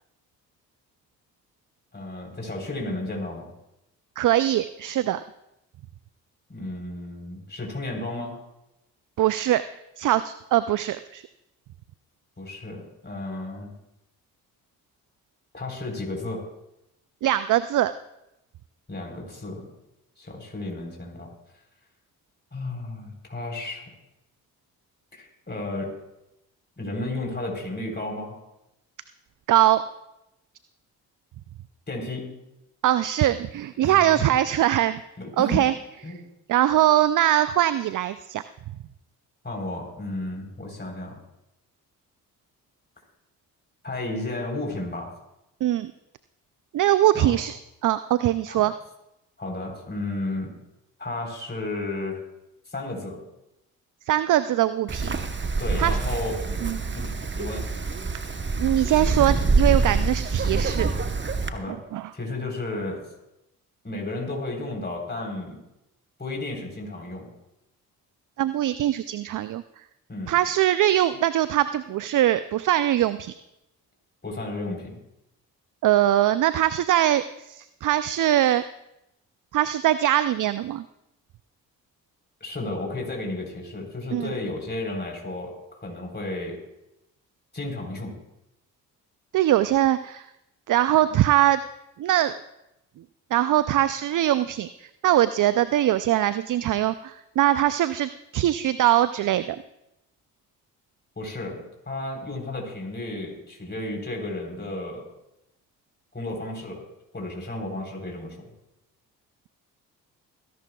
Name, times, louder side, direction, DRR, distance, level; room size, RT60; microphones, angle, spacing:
voice 1, 1.9-3.5 6.5-8.4 12.4-13.7 15.5-16.4 18.9-19.7 20.2-21.3 22.5-23.8 25.1-25.9 26.8-28.4 31.9-32.4 33.8-34.2 35.2-35.7 36.0-36.3 39.4-41.1 43.8-45.2 47.1-47.4 48.5-48.6 49.4-50.5 51.0-52.2 52.7-53.2 55.6-56.5 56.9-57.7 61.4-63.1 63.8-65.6 66.2-67.3 70.1-70.4 74.2-75.0 82.4-86.6 87.5-88.2 101.2-105.1 106.1-106.8 107.1-108.5, left 2 dB, 25° left, 0 dB, 3.8 m, -33 dB
voice 2, 4.2-5.2 9.2-9.6 10.0-11.2 17.2-17.9 29.5-29.8 32.8-35.0 35.4-35.7 36.5-38.4 45.6-45.9 46.7-47.5 47.8-48.7 54.1-55.2 55.8-56.0 56.6-56.8 58.6-60.9 61.9-62.1 68.4-69.6 70.3-73.3 75.8-78.6 79.5-80.8 84.1-84.3 89.3-90.2 90.7-91.6 92.0-92.3 93.3-94.7 95.0-99.6, right 13 dB, 50° right, 14 dB, 0.5 m, -22 dB
Wind, 54.9-61.5, right 4 dB, 25° right, 1.0 m, -25 dB
22.5 x 11.0 x 2.3 m, 0.88 s
hypercardioid pair, 45°, 42 cm